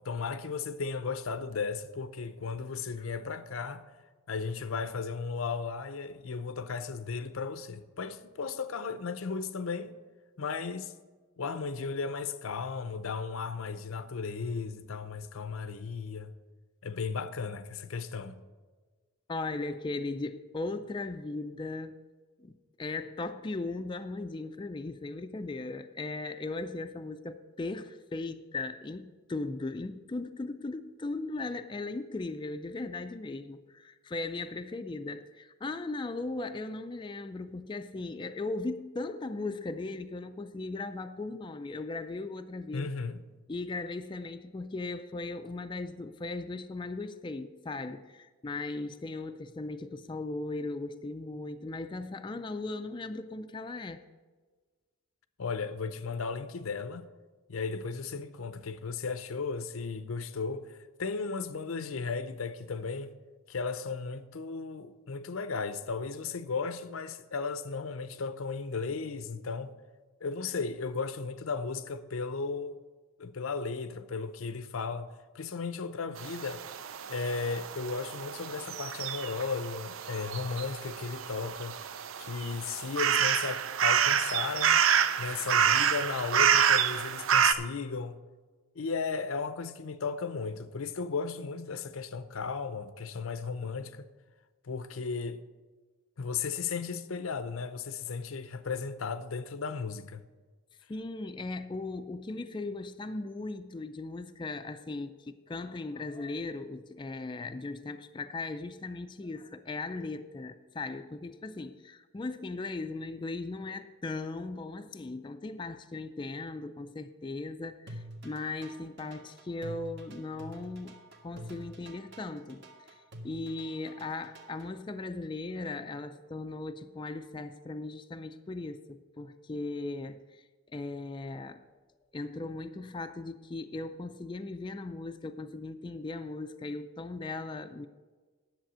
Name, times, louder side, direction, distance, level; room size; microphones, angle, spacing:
voice 1, 0.0-3.8 4.3-9.9 10.4-10.9 11.4-16.3 16.8-18.4 42.7-43.2 55.4-57.0 57.5-63.1 63.5-69.7 70.2-72.8 73.2-75.1 75.3-76.6 77.1-81.8 82.2-84.8 85.2-88.2 88.7-94.1 94.6-95.4 96.2-100.2, left 5 dB, 85° left, 0.6 m, -35 dB
voice 2, 19.3-22.0 22.4-42.9 43.5-54.0 100.9-122.6 123.2-130.4 130.7-131.6 132.1-137.9, left 3 dB, 25° left, 0.4 m, -38 dB
sound 1, 76.2-87.5, right 8 dB, 75° right, 0.5 m, -28 dB
sound 2, 117.9-124.7, equal, 55° right, 1.5 m, -46 dB
10.5 x 7.4 x 6.2 m
head